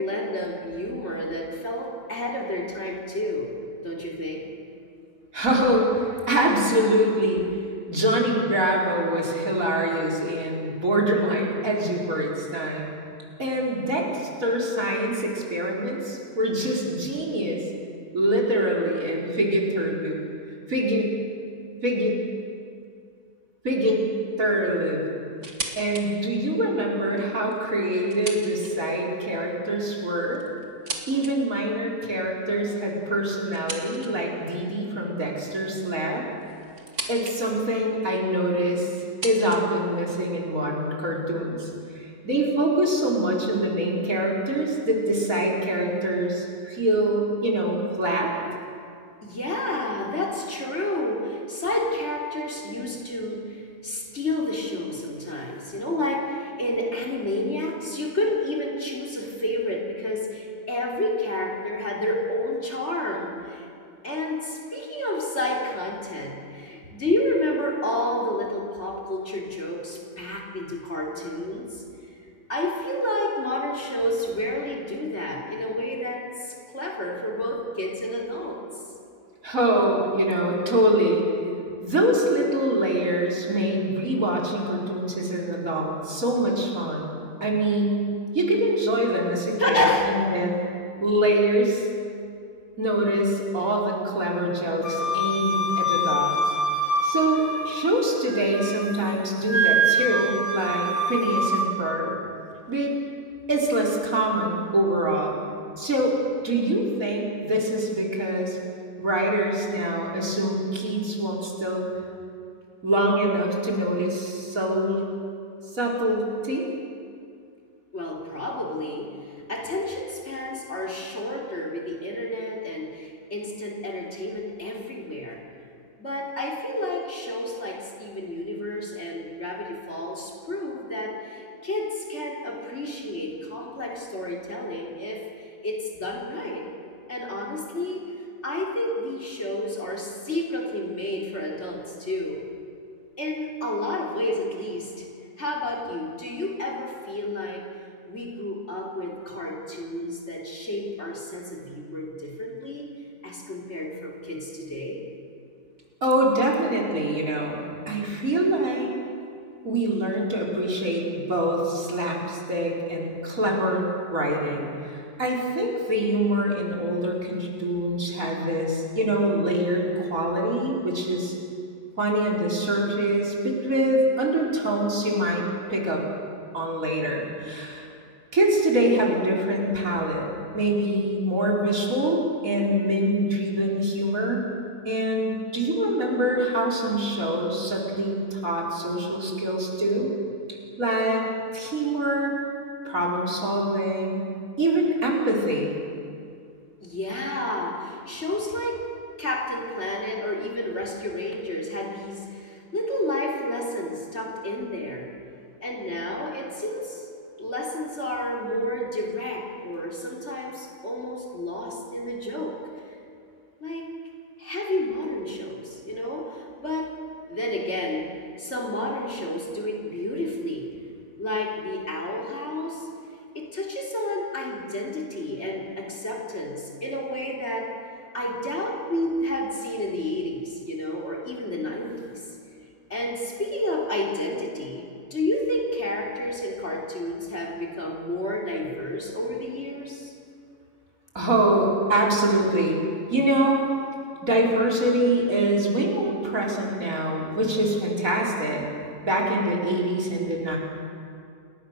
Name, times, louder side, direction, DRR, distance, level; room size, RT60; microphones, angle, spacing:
voice 1, 0.0-3.6 3.8-4.5 15.9-16.0 49.2-63.7 64.0-71.8 72.5-78.7 89.6-90.2 117.9-125.4 126.0-135.2 135.6-136.7 137.1-138.1 138.4-142.4 143.2-145.1 145.4-147.7 148.1-155.1 196.8-205.1 205.6-207.1 207.4-213.0 213.6-214.0 214.4-217.0 217.3-218.1 218.4-220.7 221.2-222.9 223.3-227.8 228.1-232.2 232.9-240.1, left 1 dB, 55° left, -1 dB, 4.2 m, -30 dB
voice 2, 5.3-7.4 7.9-12.9 13.4-17.6 18.1-20.2 20.7-21.1 21.8-22.2 23.6-24.1 24.4-25.0 25.8-30.4 31.1-36.2 37.1-38.9 39.2-48.3 79.4-81.2 81.8-87.1 87.4-88.1 88.3-90.6 91.0-91.9 92.8-96.4 97.0-102.1 102.7-102.9 103.5-105.4 105.8-106.2 106.4-108.6 109.0-111.9 112.8-115.0 115.7-116.7 156.0-158.9 159.6-163.8 164.1-171.3 172.0-175.4 175.7-176.0 176.5-177.9 178.3-180.2 180.5-184.4 184.8-190.1 190.8-192.3 192.8-194.3 194.6-195.7 241.1-242.8 243.1-243.6 244.2-248.6 249.0-250.6, right 1 dB, 75° right, -2 dB, 5.0 m, -24 dB
Miscjdr Car Seatbelt buckle and unbuckle, 25.4-26.1 26.4-26.5 27.3-29.0 30.0-31.3 33.5-34.3 35.6-37.4 37.7-38.2 39.0-40.4, right 3 dB, 60° right, 2.7 m, -37 dB
Wind instrument woodwind instrument, 94.8-97.8 98.2-99.0 99.5-101.7, right 1 dB, 90° left, 4.7 m, -25 dB
29.0 x 21.5 x 6.7 m, 2.3 s
omnidirectional pair, 1.4 m